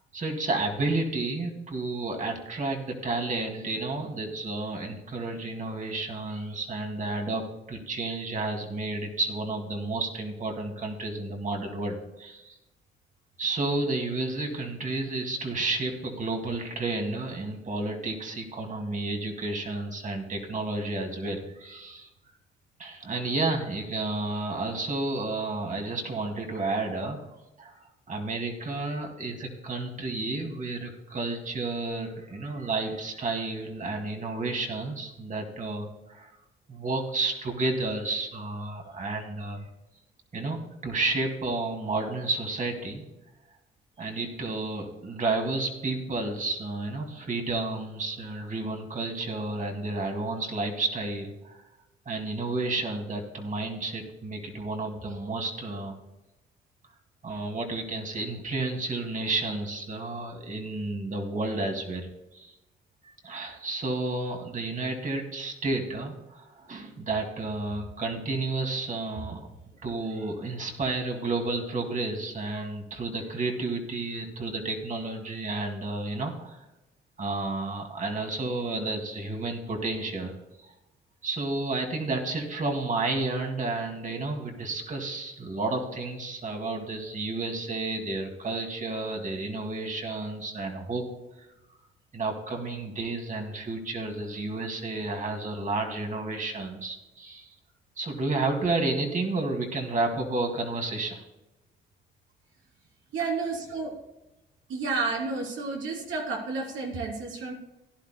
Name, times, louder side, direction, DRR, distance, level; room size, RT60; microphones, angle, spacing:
voice 1, 0.1-12.6 13.4-22.1 22.8-27.2 27.6-36.4 36.7-39.7 40.3-43.0 44.0-51.6 52.1-56.0 57.2-62.1 62.3-62.5 63.2-69.5 69.8-76.6 77.2-80.3 81.2-91.1 92.1-97.5 98.0-101.2, right 2 dB, 40° right, 3 dB, 2.4 m, -31 dB
voice 2, 103.1-103.9 104.7-107.5, right 4 dB, 80° right, -2 dB, 3.1 m, -31 dB
17.0 x 11.0 x 2.3 m, 0.96 s
cardioid pair, 90°, 20 cm